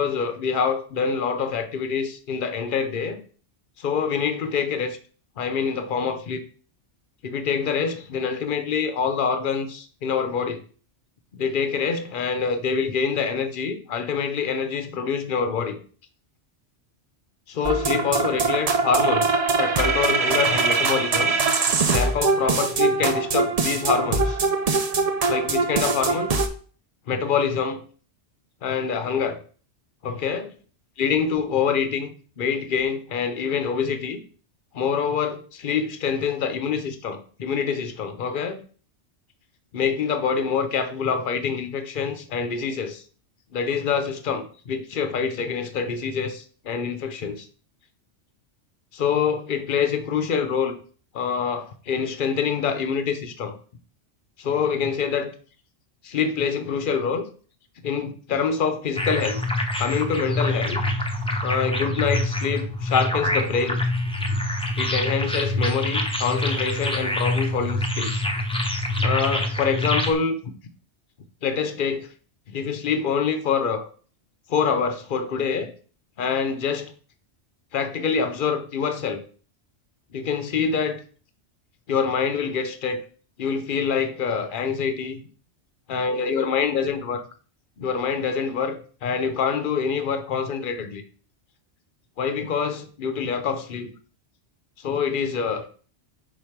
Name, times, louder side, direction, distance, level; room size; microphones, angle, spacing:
voice 1, 0.0-3.2 3.8-5.0 5.4-6.5 7.2-10.6 11.4-15.8 17.5-21.4 21.9-24.4 25.3-26.5 27.1-27.8 28.6-29.4 30.0-30.6 31.0-34.2 34.7-38.6 39.7-43.0 43.5-47.5 48.9-50.8 51.1-53.5 54.4-55.3 56.0-57.3 57.8-59.4 59.8-60.8 61.4-63.8 64.8-68.2 69.0-70.5 71.4-72.1 72.5-73.9 74.5-75.7 76.2-76.9 77.7-79.2 80.1-81.0 81.9-83.0 83.4-85.2 85.9-87.3 87.8-91.0 92.2-94.0 94.8-95.7, left 6 dB, 50° left, 0.9 m, -25 dB
sound 1, 17.6-26.5, right 4 dB, 40° right, 0.6 m, -22 dB
sound 2, 59.0-70.1, left 1 dB, 5° left, 0.6 m, -25 dB
5.0 x 3.9 x 5.8 m
omnidirectional pair, 1.2 m